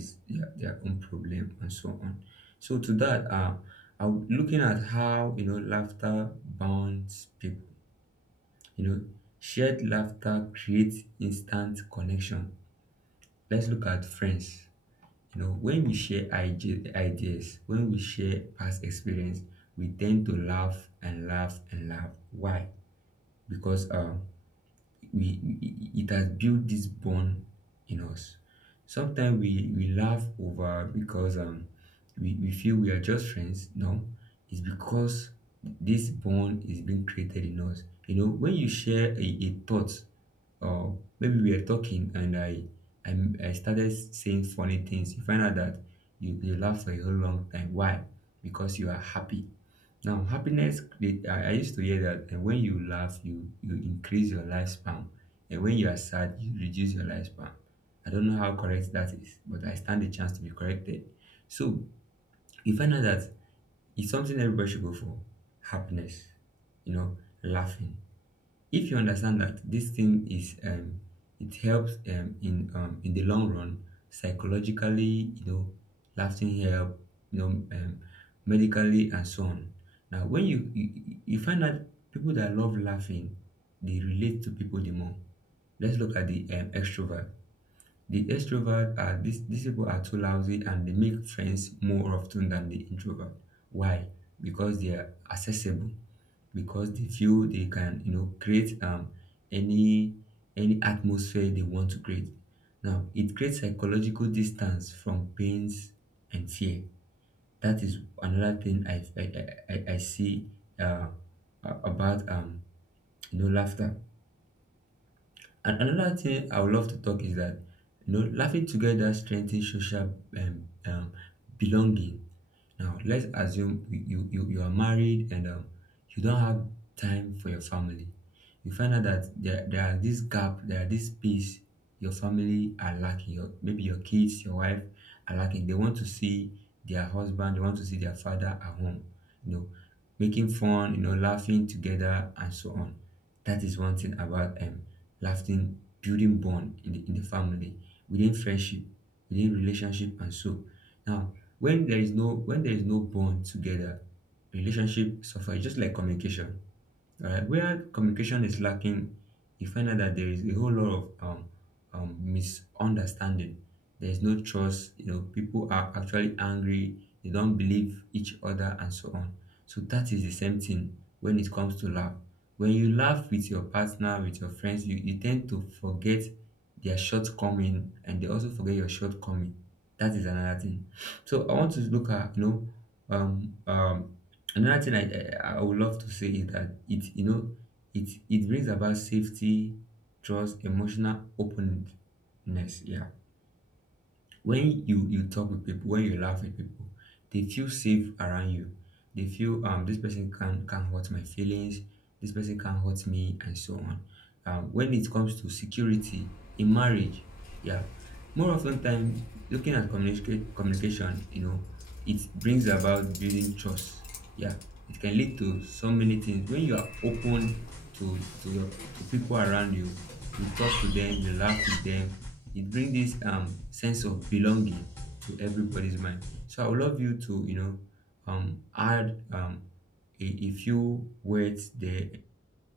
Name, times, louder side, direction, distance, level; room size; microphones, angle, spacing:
voice 1, 0.0-7.6 8.8-9.1 9.4-12.5 13.5-14.6 15.3-19.4 19.8-22.6 23.5-24.2 25.1-27.5 27.9-28.3 28.9-31.6 32.2-34.1 34.5-35.3 35.6-37.8 38.1-40.0 40.6-42.7 43.0-45.8 46.2-48.0 48.4-49.4 50.0-55.1 55.5-57.5 58.0-61.0 61.3-61.9 62.6-63.3 64.0-65.2 65.6-66.3 66.9-67.1 67.4-68.0 68.7-71.0 71.4-73.8 74.1-75.7 76.2-76.9 77.3-79.7 80.1-81.8 82.1-83.3 83.8-85.2 85.8-87.3 88.1-93.3 93.7-94.1 94.4-95.9 96.5-99.1 99.5-100.1 100.6-102.3 102.8-105.9 106.3-106.9 107.6-110.4 110.8-111.1 111.6-112.6 113.3-114.0 115.6-117.6 118.1-121.3 121.6-122.2 122.8-125.7 126.1-126.7 127.0-128.1 128.6-131.6 132.0-136.5 136.8-139.0 139.4-139.6 140.2-142.9 143.5-144.8 145.2-147.7 148.1-148.8 149.3-150.6 151.1-151.3 151.6-154.0 154.5-156.6 157.2-159.1 159.6-161.5 161.9-163.5 164.0-169.3 169.7-170.9 171.2-172.2 172.6-176.3 176.8-179.5 180.0-182.7 183.1-184.1 184.5-187.5 187.9-189.8 190.2-191.9 192.5-193.1 194.4-196.7 197.3-198.7 199.1-201.8 202.2-206.3 206.6-207.2 207.6-207.9 208.4-211.6 212.1-214.0 214.4-214.6 214.9-217.6 217.9-218.7 219.0-220.0 220.4-222.2 222.5-224.9 225.2-226.2 226.5-227.8 228.3-229.6 230.2-232.2, right 2 dB, 35° right, 0.4 m, -29 dB
sound 1, 205.9-221.8, left 2 dB, 40° left, 0.8 m, -40 dB
sound 2, 216.0-226.4, equal, 10° left, 0.9 m, -46 dB
3.4 x 2.7 x 2.7 m
head